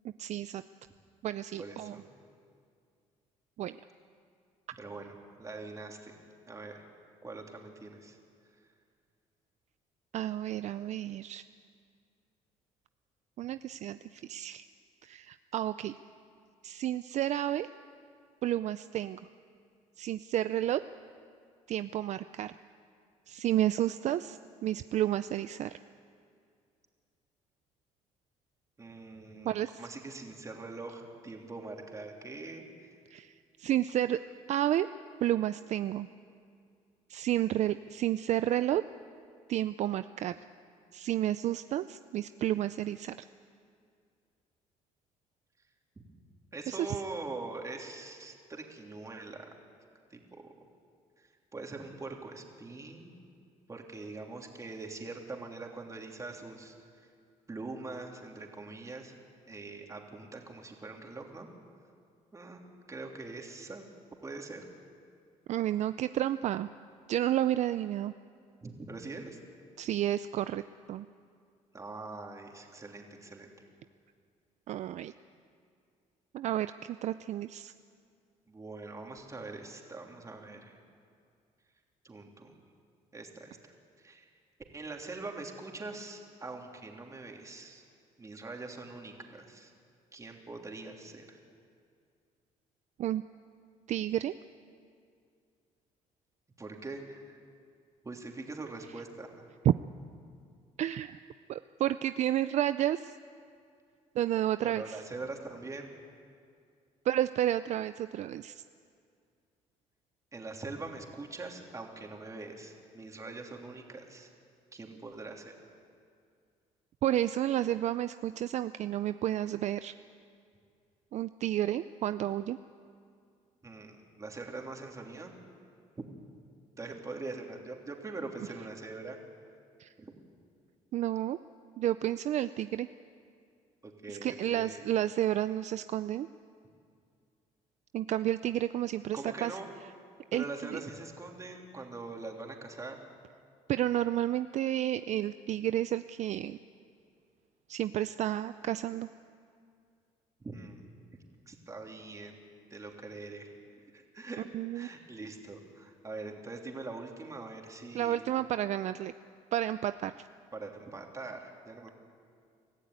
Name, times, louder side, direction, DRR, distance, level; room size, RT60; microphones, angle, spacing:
voice 1, 0.0-0.6 1.2-2.0 3.6-3.8 10.1-11.4 13.4-14.7 15.0-16.0 16.6-17.7 18.4-19.2 20.0-20.8 21.7-22.5 23.3-25.8 29.4-29.8 33.1-34.2 34.5-34.9 35.2-36.1 37.1-38.8 39.5-40.4 40.9-43.2 46.7-47.0 65.5-66.7 67.1-68.1 69.8-70.6 70.9-71.1 74.7-75.1 76.3-77.7 93.0-93.2 93.9-94.3 99.6-99.7 100.8-101.2 101.5-103.2 104.1-105.0 107.0-108.6 117.0-119.9 121.1-122.6 129.8-129.9 130.9-131.4 131.8-132.9 134.1-136.3 137.9-139.6 140.3-140.4 140.7-140.8 143.7-146.6 147.7-149.1 154.5-154.9 157.9-159.1 159.5-160.3, right 12 dB, 60° right, 12 dB, 0.5 m, -31 dB
voice 2, 1.6-2.1 4.7-6.2 6.5-6.9 7.2-8.2 28.8-32.9 46.5-49.6 50.1-50.5 51.2-53.1 53.7-57.1 57.5-59.1 59.5-61.5 62.3-63.8 64.2-64.7 68.6-69.4 71.7-73.6 78.5-80.8 82.0-82.5 83.1-84.3 84.7-87.8 88.2-89.7 90.1-91.4 96.6-97.4 98.0-99.5 104.6-105.9 110.3-114.3 114.7-115.5 123.6-125.3 126.0-126.1 126.8-129.2 130.0-130.1 133.8-134.9 139.1-139.7 140.3-143.0 150.4-150.8 151.5-152.4 152.7-154.4 154.7-158.3 160.5-161.9, right 3 dB, 25° right, 1 dB, 3.1 m, -43 dB
24.5 x 14.5 x 9.6 m, 2.3 s
cardioid pair, 105°, 13 cm